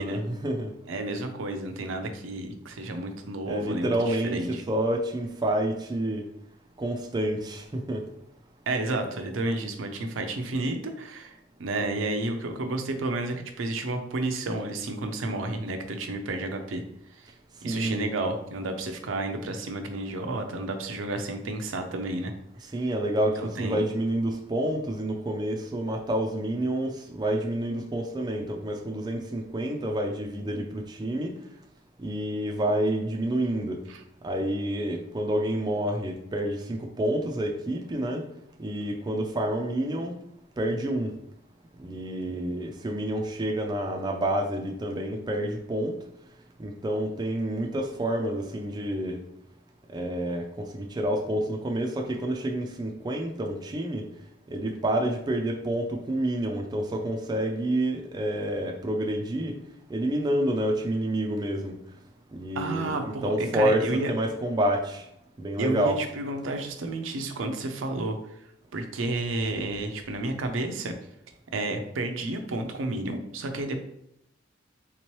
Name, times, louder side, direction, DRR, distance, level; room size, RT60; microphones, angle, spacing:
voice 1, 0.0-0.7 3.5-4.4 4.7-6.3 6.8-8.1 17.6-18.1 22.6-31.6 32.0-33.8 34.2-38.3 38.6-40.2 40.6-41.1 41.8-46.0 46.6-49.2 49.9-54.1 54.5-59.6 59.9-61.8 62.3-65.1 65.4-66.0, right 1 dB, 20° right, 2 dB, 0.4 m, -28 dB
voice 2, 0.9-4.6 8.7-16.8 17.1-17.3 17.6-22.3 23.4-23.8 33.9-34.0 62.6-64.1 65.6-70.9 71.5-73.8, right 2 dB, 75° right, 5 dB, 0.5 m, -31 dB
3.5 x 3.0 x 3.0 m, 0.78 s
head